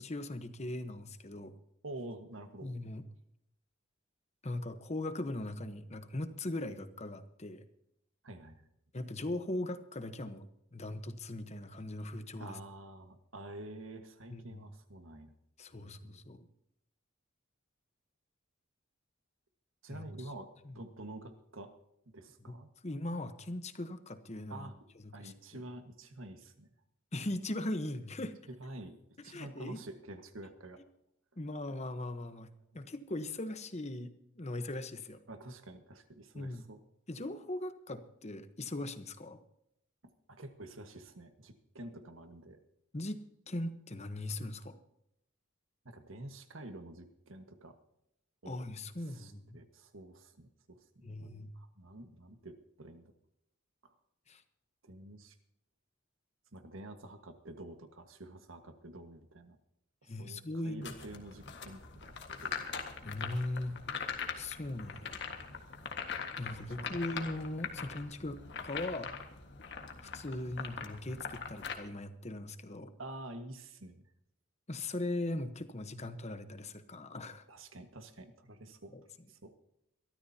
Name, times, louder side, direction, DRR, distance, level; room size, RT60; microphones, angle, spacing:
voice 1, 0.0-1.6 2.6-3.0 4.4-7.6 8.9-12.6 14.3-14.7 15.6-16.5 19.9-20.1 20.6-20.8 22.4-22.5 22.8-24.7 25.0-25.6 27.1-28.4 29.2-29.8 31.4-32.5 32.7-35.2 36.3-36.6 37.1-39.4 42.9-44.8 48.5-49.6 51.0-51.5 54.3-54.4 60.1-60.9 63.0-63.8 64.3-65.1 66.4-69.1 70.0-72.9 74.7-77.5 78.9-79.0, left 1 dB, 35° left, 10 dB, 1.1 m, -39 dB
voice 2, 1.8-2.7 8.2-8.6 12.4-15.3 15.7-16.2 19.8-20.5 20.7-21.7 22.1-22.7 24.5-24.7 25.1-26.7 28.5-29.0 29.2-30.8 32.7-32.8 35.3-36.8 40.3-42.6 45.8-47.7 48.4-48.6 49.0-53.0 53.8-53.9 54.8-55.4 56.5-59.6 60.2-62.5 66.7-67.0 67.8-67.9 73.0-74.0 77.5-78.9 79.3-79.5, right 1 dB, 75° right, 7 dB, 1.6 m, -48 dB
sound 1, 60.8-71.7, left 6 dB, 60° left, 1.7 m, -42 dB
23.0 x 13.5 x 2.8 m, 0.79 s
head